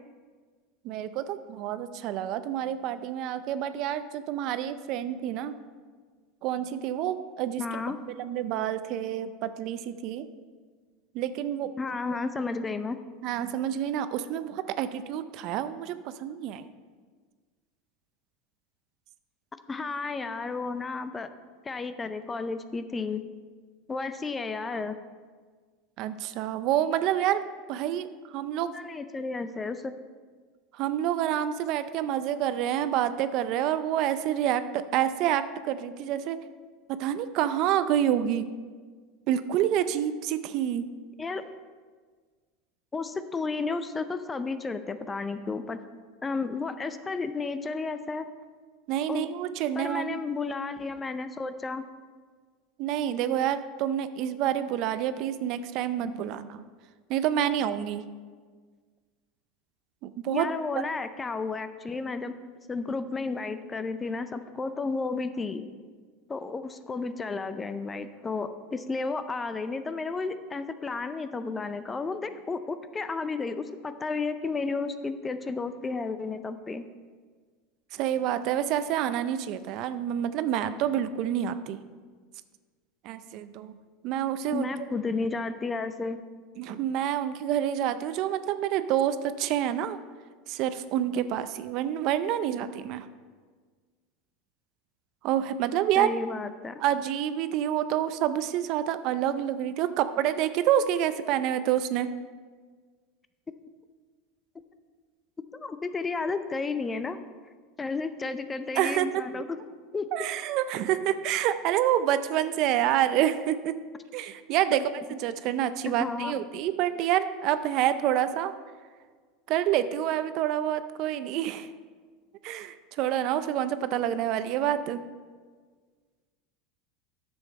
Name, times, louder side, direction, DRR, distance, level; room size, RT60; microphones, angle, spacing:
voice 1, 0.8-5.6 6.4-10.3 11.1-11.7 13.2-16.7 26.0-27.4 27.7-28.7 30.7-36.4 37.0-38.5 39.3-40.9 48.9-50.2 52.8-56.6 57.1-58.0 60.0-60.5 77.9-81.8 83.0-83.8 84.0-84.8 86.6-90.0 90.5-93.1 95.2-96.1 96.8-102.1 108.7-109.4 110.1-113.7 114.1-114.8 115.1-118.5 119.5-121.7 122.4-125.0, right 11 dB, 50° right, 12 dB, 0.5 m, -28 dB
voice 2, 7.6-8.0 11.8-13.0 19.7-21.3 21.6-23.2 23.9-25.0 28.7-29.9 41.2-41.4 42.9-45.8 46.2-48.3 49.1-49.3 49.8-51.8 60.3-62.4 62.7-65.6 66.3-76.8 84.5-86.2 96.0-96.8 105.5-107.2 107.8-109.4 109.9-110.1 116.0-116.4, left 4 dB, 15° left, 11 dB, 0.5 m, -32 dB
9.8 x 7.1 x 4.3 m, 1.5 s
supercardioid pair, 125°, 0 cm